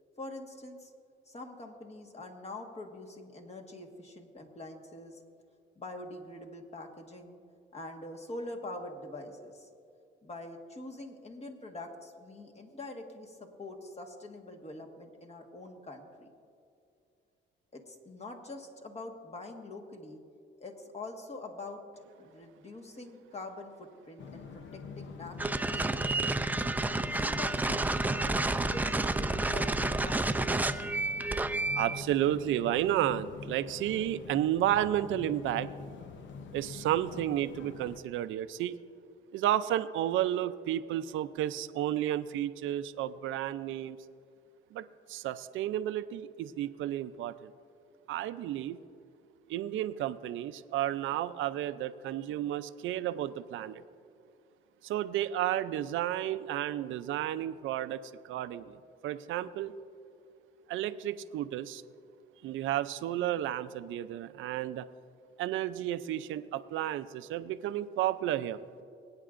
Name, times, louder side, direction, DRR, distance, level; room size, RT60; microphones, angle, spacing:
voice 1, 0.2-0.9 1.3-5.2 5.8-7.4 7.7-9.7 10.2-16.3 17.7-20.2 20.6-21.8 22.2-26.3 27.0-30.9, left 2 dB, 35° left, 2 dB, 1.6 m, -44 dB
sound 1, 24.2-38.0, left 5 dB, 70° left, 0.7 m, -45 dB
sound 2, 25.4-32.0, right 2 dB, 10° right, 0.4 m, -30 dB
voice 2, 31.7-35.7 36.5-38.8 39.3-44.0 44.7-47.5 48.1-48.8 49.5-53.8 54.8-59.7 60.7-61.8 62.4-64.9 65.4-68.6, right 12 dB, 80° right, 13 dB, 0.5 m, -32 dB
23.5 x 8.9 x 2.5 m, 2.5 s
cardioid pair, 90°, 20 cm